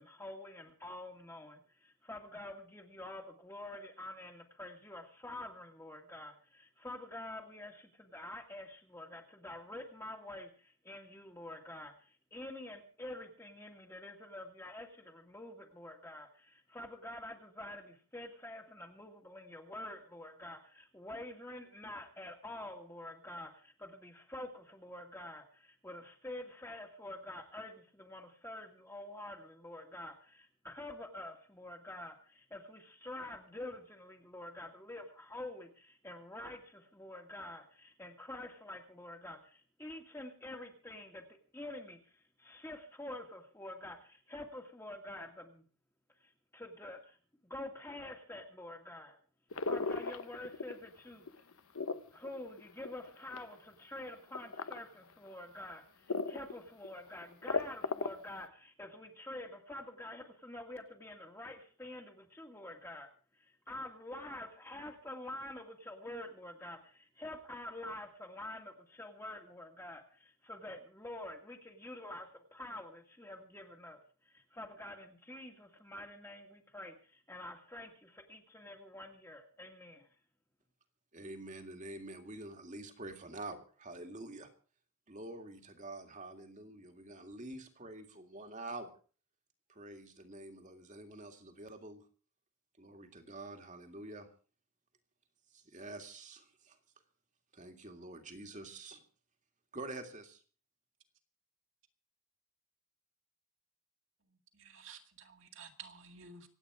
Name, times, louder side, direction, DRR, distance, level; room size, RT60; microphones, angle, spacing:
voice 1, 0.0-41.2 41.5-45.6 46.2-47.2 47.4-49.2 49.6-51.3 52.1-63.1 63.4-80.1, left 1 dB, 10° left, 3 dB, 1.9 m, -47 dB
sound 1, 49.5-50.9 51.3-53.5 54.3-54.8 55.3-55.4 56.1-56.5 56.8-56.9 57.2-58.3, left 4 dB, 75° left, 1.1 m, -35 dB
voice 2, 81.1-84.5 85.1-88.9 89.7-92.0 92.8-94.3 95.5-96.8 97.5-99.0 99.7-100.4, right 2 dB, 35° right, 5 dB, 2.0 m, -47 dB
voice 3, 104.5-106.5, right 6 dB, 60° right, 3 dB, 2.2 m, -52 dB
25.5 x 9.1 x 4.9 m, 0.40 s
head